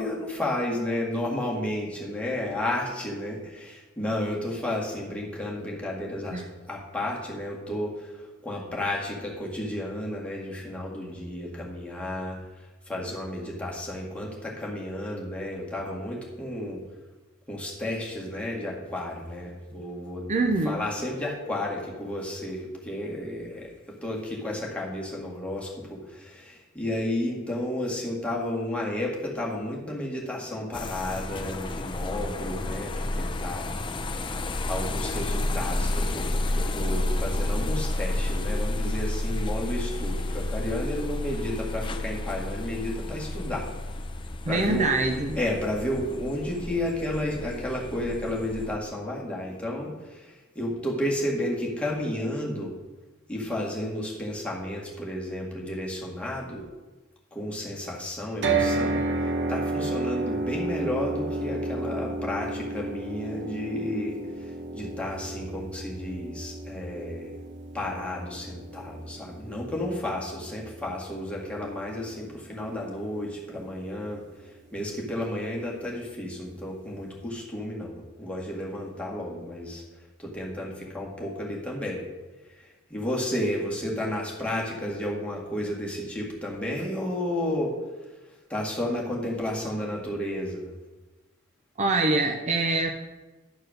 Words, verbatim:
não faz, né? Normalmente, né? Arte, né? Não, eu tô assim, brincando, brincadeiras à parte, né? Eu tô com a prática cotidiana, né? De final do dia, caminhar, fazer uma meditação enquanto tá caminhando, né? Eu tava muito com, com os testes, né? De aquário, né? Vou, vou uhum. falar sempre de aquário aqui com você, porque eu tô aqui com essa cabeça no horóscopo. E aí, então, assim, eu tava, numa época, eu tava muito na meditação parada, no imóvel, né? Alguns resultados que eu estou fazendo, alguns testes, né? Vamos dizer assim, em modo estudo. Porque o aquariano ele não medita para ficar em paz, mas ele medita para estudar. Pra Verdade. Ver, é, para ver onde que aquela, aquela coisa, aquela meditação vai dar. Então, eu estou percebendo que caminhando e fazendo os pensamentos, por exemplo, direcionado, com sensação, emoção, está funcionando bem melhor do que aquela prática minha de de estar assim, como se diz, é, parado, sentado, sabe? Não que eu não faça, eu sempre faço, eu uso aquela mais assim pro final da noite, para amanhã, mesmo que pela manhã ainda tá difícil, não tô com muito costume não, não gosto de levantar logo, mas tô tentando ficar um pouco ali também. E você, você tá nas práticas de alguma coisa desse tipo também ou tá só na contemplação da natureza? Olha, é...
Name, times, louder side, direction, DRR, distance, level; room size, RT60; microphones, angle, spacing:
voice 1, 0.0-6.4 6.7-12.4 12.9-16.8 17.5-20.3 20.6-23.7 24.0-33.7 34.7-43.7 44.5-44.9 45.4-52.7 53.3-56.6 57.3-67.3 67.7-74.2 74.7-79.8 80.2-82.0 82.6-87.7 88.5-90.6, left 1 dB, 5° left, -4 dB, 1.9 m, -32 dB
voice 2, 20.3-20.8 44.4-45.4 91.8-92.9, right 2 dB, 35° right, 4 dB, 0.6 m, -24 dB
sound 1, 30.7-48.8, left 1 dB, 25° left, 0.5 m, -31 dB
sound 2, 58.4-72.5, right 2 dB, 55° right, 0.9 m, -32 dB
11.5 x 4.6 x 6.4 m, 1.2 s
head